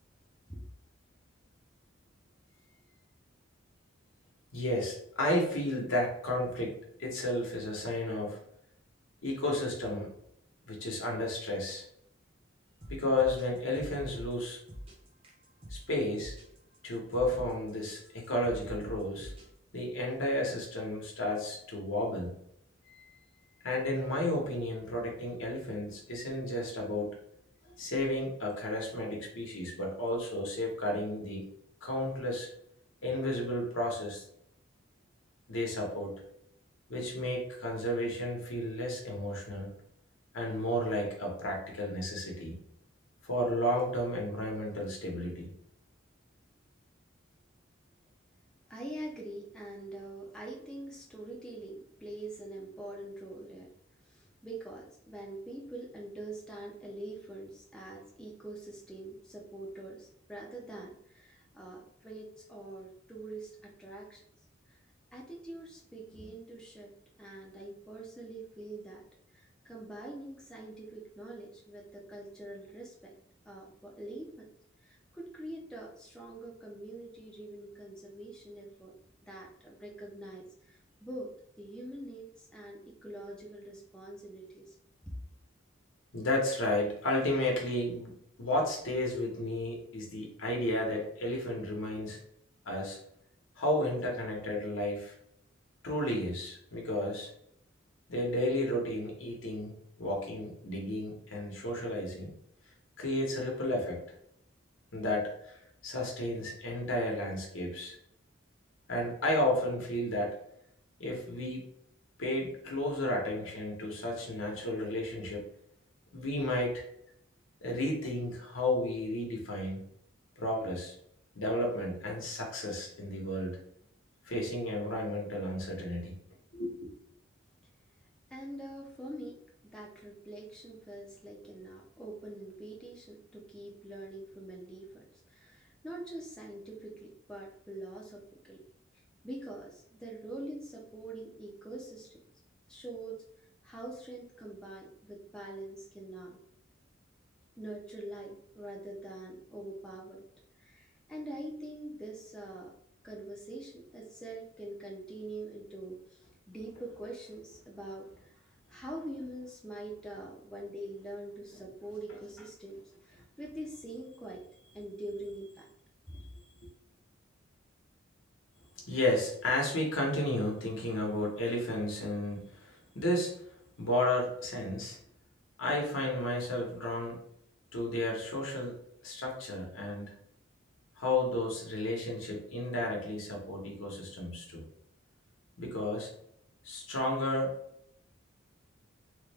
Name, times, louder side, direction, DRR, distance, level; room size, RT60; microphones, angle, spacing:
voice 1, 4.5-8.4 9.2-10.1 10.7-11.8 12.9-14.6 15.7-16.3 16.8-19.3 19.7-22.3 23.6-27.2 27.8-31.5 31.8-32.5 33.0-34.2 35.5-36.1 36.9-39.7 40.3-42.6 43.2-45.5 86.1-88.1 88.4-92.2 92.6-93.0 93.6-95.1 95.8-97.3 98.1-102.3 103.0-104.0 104.9-105.5 105.8-108.0 108.9-110.4 111.0-111.6 112.2-115.5 116.1-116.8 117.6-119.8 120.4-120.9 121.3-123.6 124.3-126.2 126.5-126.8 161.5-161.7 168.8-173.3 173.8-175.0 175.6-177.2 177.7-180.1 181.0-184.6 185.6-186.1 186.6-187.5, left 1 dB, 85° left, 0 dB, 1.0 m, -32 dB
sound 1, 12.8-19.5, equal, 30° right, 0.8 m, -45 dB
voice 2, 48.7-53.7 54.1-64.2 64.7-64.8 65.1-66.9 67.2-69.0 69.3-73.1 73.5-74.5 74.8-78.9 79.2-81.3 81.6-84.7 85.0-85.1 128.3-129.3 129.7-135.0 135.3-138.6 139.2-142.1 142.7-143.2 143.6-146.4 147.6-150.2 150.6-152.7 153.0-156.2 156.5-158.1 158.7-162.8 163.0-165.7 166.1-166.2, right 1 dB, 5° left, -2 dB, 0.5 m, -44 dB
3.4 x 2.2 x 3.3 m, 0.71 s
head